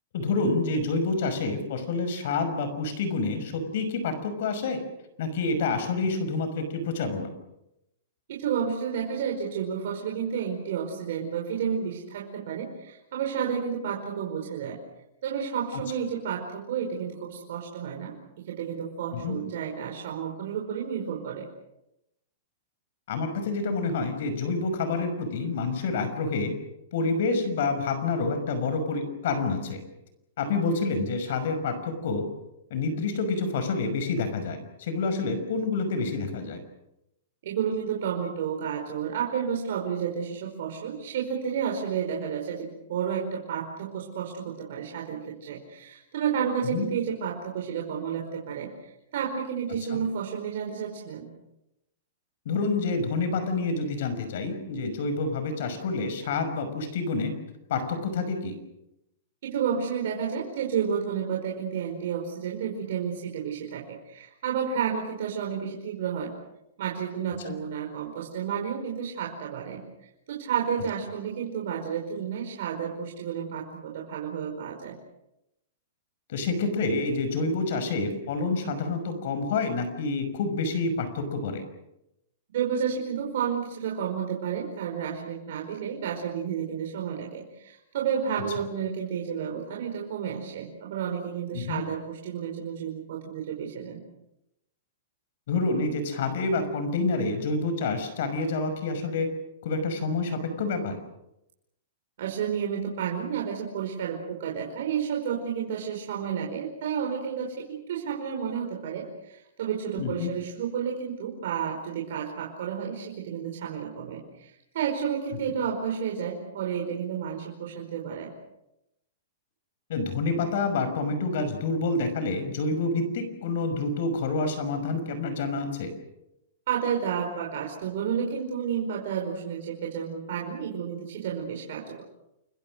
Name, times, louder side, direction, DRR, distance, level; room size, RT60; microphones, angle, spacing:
voice 1, 0.1-4.8 5.2-7.3 19.1-19.4 23.1-26.5 26.9-29.8 30.4-32.3 32.7-36.6 46.6-46.9 49.9-50.0 52.5-57.3 57.7-58.6 67.4-67.6 76.3-81.6 91.5-91.8 95.5-99.3 99.6-101.0 110.0-110.3 119.9-125.9, left 3 dB, 55° left, 10 dB, 5.7 m, -28 dB
voice 2, 8.3-14.8 15.2-21.5 37.4-51.3 59.4-66.3 66.8-69.8 70.3-75.0 82.5-94.0 102.2-118.3 126.7-132.0, right 7 dB, 60° right, -1 dB, 5.0 m, -31 dB
30.0 x 22.5 x 6.4 m, 0.86 s
hypercardioid pair, 165°, 0 cm